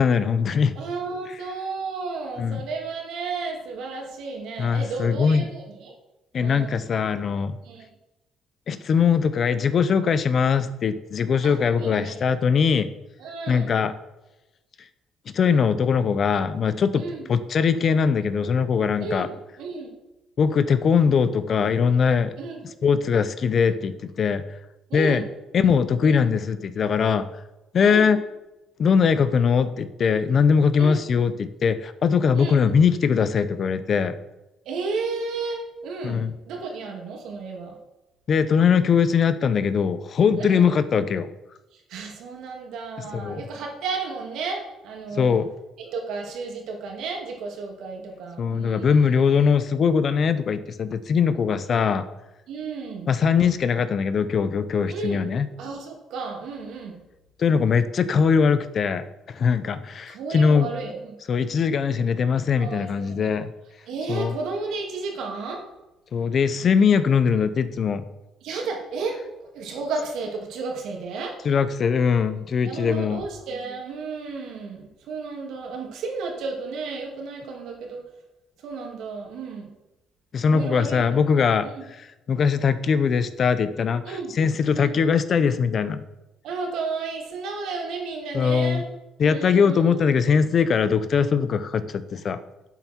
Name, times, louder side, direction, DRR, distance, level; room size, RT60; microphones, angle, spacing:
voice 1, 0.0-0.7 2.4-2.6 4.6-5.4 6.3-7.6 8.7-12.9 13.5-13.9 15.3-17.0 17.3-19.3 20.4-22.3 22.8-24.4 24.9-25.2 25.5-27.3 27.7-28.2 28.8-34.2 36.0-36.3 38.3-41.3 43.1-43.4 45.1-45.5 48.4-52.0 53.1-55.5 57.4-60.7 61.3-63.5 64.1-64.3 66.1-68.0 71.4-73.2 80.3-81.7 82.3-86.0 88.3-88.8 89.2-92.4, left 6 dB, 45° left, 13 dB, 0.7 m, -21 dB
voice 2, 0.8-5.9 6.4-6.8 7.6-7.9 11.4-12.2 13.2-13.8 17.0-17.3 19.0-19.9 22.4-22.7 24.9-25.3 26.0-26.3 27.8-28.1 30.8-31.0 32.3-32.7 34.6-37.8 40.4-40.7 41.7-45.4 45.8-49.5 52.5-53.1 54.9-55.3 55.6-56.9 60.1-61.2 62.6-63.3 63.9-65.6 68.4-71.4 72.7-78.0 78.6-79.7 80.5-81.2 81.6-81.8 84.1-84.3 84.7-85.0 86.4-88.9 89.2-90.0, right 4 dB, 75° right, 1 dB, 2.6 m, -33 dB
11.5 x 7.9 x 4.5 m, 0.99 s
cardioid pair, 130°, 0 cm